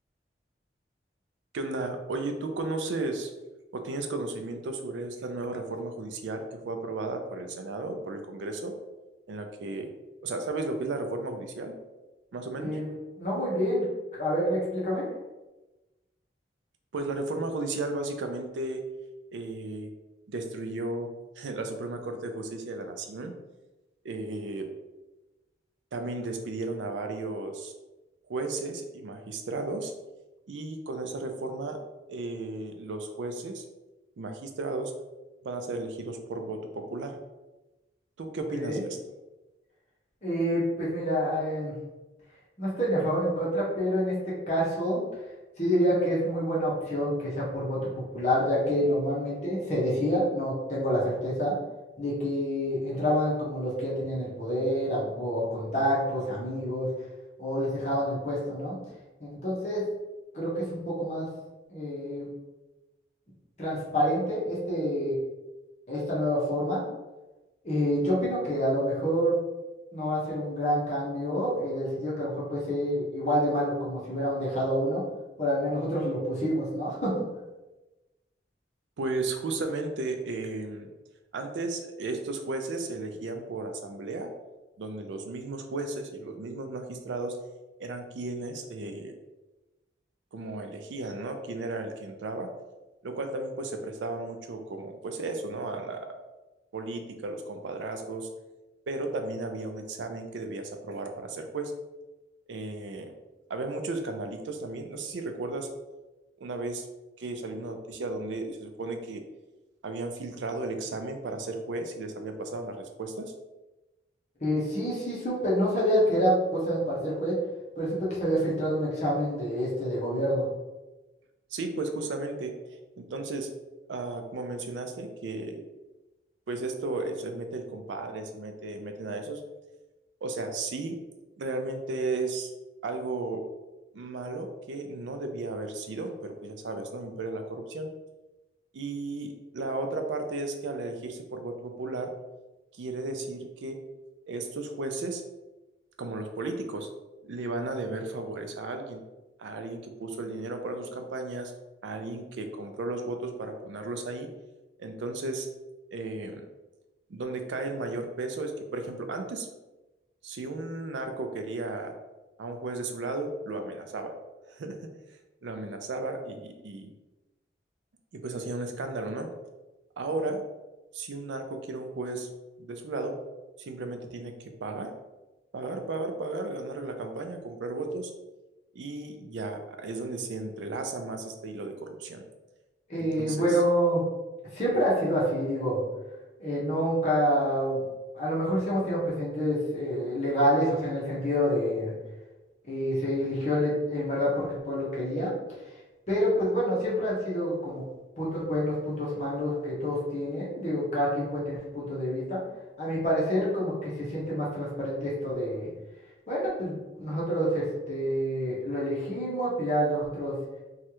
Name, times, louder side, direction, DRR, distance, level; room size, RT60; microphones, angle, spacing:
voice 1, 1.5-3.3 3.7-8.7 9.3-9.9 10.2-11.8 12.3-12.8 16.9-18.8 19.3-19.9 20.3-23.3 24.0-24.7 25.9-27.7 28.3-29.9 30.5-31.8 32.1-33.6 34.2-34.9 35.4-37.2 38.2-39.0 79.0-80.9 81.3-84.3 84.8-87.4 87.8-89.1 90.3-92.5 93.0-96.1 96.7-98.3 98.9-101.7 102.5-103.1 103.5-105.7 106.4-106.9 107.2-109.2 109.8-113.3 121.5-123.5 123.9-125.6 126.5-129.4 130.2-131.0 131.4-132.5 132.8-133.4 133.9-137.9 138.7-142.1 142.7-143.8 144.3-145.2 146.0-146.9 147.2-149.0 149.4-151.5 151.8-154.3 154.8-155.5 155.9-156.4 157.1-159.5 160.2-161.9 162.4-164.1 164.5-164.9 165.4-166.9 168.1-169.3 170.0-170.4 170.9-172.3 172.6-173.2 173.6-174.9 175.5-178.1 178.7-182.2 183.0-183.6, right 2 dB, 85° right, 5 dB, 0.4 m, -34 dB
voice 2, 12.6-12.9 13.2-13.9 14.1-15.1 38.5-38.8 40.2-41.7 42.6-45.0 45.6-51.6 52.0-56.9 57.4-58.8 59.2-59.8 60.3-61.3 61.7-62.3 63.6-65.2 65.9-66.8 67.6-69.4 69.9-75.0 75.4-77.1 114.4-117.4 117.8-120.5 182.9-184.0 184.5-185.8 186.4-187.8 188.1-191.9 192.6-195.3 196.1-197.8 198.2-202.4 202.8-205.7 206.3-210.3, equal, 40° left, -6 dB, 0.9 m, -27 dB
3.1 x 2.4 x 2.9 m, 1.1 s
head